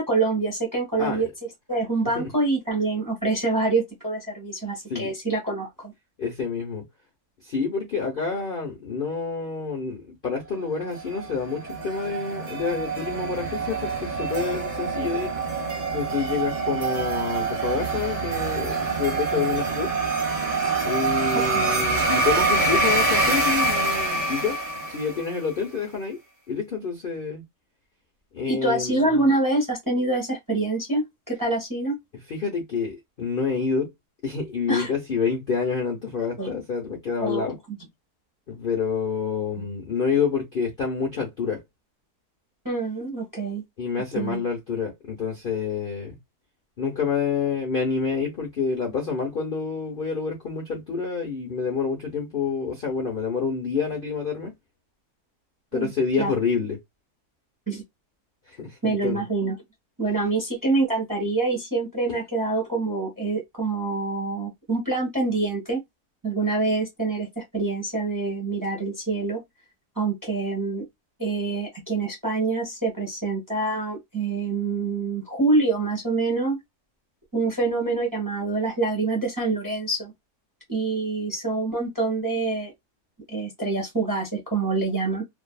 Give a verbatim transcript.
en Colombia, sé que en Colombia ah, existe, es un banco y también ofrece varios tipos de servicios, así que sí, sí la conozco. ese mismo. Sí, porque acá no, para estos lugares así no se da mucho el tema de, de, de turismo por agencia porque es súper sencillo de ir. Tú llegas como a Antofagasta, que es de una ciudad, y, y tomas un bus a San Pedro y ya, si ya tienes el hotel te dejan ahí y listo, entonces... ¿Y tú has ido eh, alguna vez? ¿Has tenido esa experiencia? ¿Qué tal ha sido? Fíjate que no he ido y viví casi veinte años en Antofagasta, o sea, me quedaba al lado. Pero mm, no he ido porque está en mucha altura Mm, ok, y me hace mal entiendo. la altura. Entonces, nunca me, me animé a ir porque la paso mal cuando voy a lugares con mucha altura y me demoro mucho tiempo. O sea, bueno, me demoro un día en aclimatarme, pero Mm, ese día es Claro, horrible. me lo Entonces, imagino. Bueno, a mí sí que me encantaría y siempre me ha quedado como, eh, como un plan pendiente alguna vez tener esta experiencia de mirar el cielo, aunque mm, eh, aquí en España se presenta en julio más o menos un fenómeno llamado las lágrimas de San Lorenzo y son un montón de eh, estrellas fugaces, como le llaman,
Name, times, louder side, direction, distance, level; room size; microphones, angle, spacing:
voice 1, 0.0-1.3 1.7-5.9 21.3-21.7 28.5-32.0 34.7-34.9 36.4-36.5 37.2-37.8 39.6-39.7 42.6-43.6 44.1-44.4 55.7-55.9 56.2-56.3 57.7-57.8 58.8-59.5 60.0-65.8 66.2-69.4 70.0-70.9 71.2-76.6 77.3-80.1 80.7-82.7 83.3-85.2, right 3 dB, 15° right, 0.8 m, -26 dB
voice 2, 1.0-1.3 2.1-2.3 4.9-5.1 6.2-6.8 7.4-15.3 15.9-19.9 20.8-24.6 24.9-26.2 26.5-27.4 28.3-29.3 32.3-33.9 34.2-37.6 38.5-41.6 43.8-46.2 46.8-54.5 55.7-56.8 58.5-59.2, left 5 dB, 50° left, 0.7 m, -28 dB
sound 1, 10.8-25.5, right 3 dB, 55° right, 0.4 m, -26 dB
2.6 x 2.4 x 2.2 m
omnidirectional pair, 1.8 m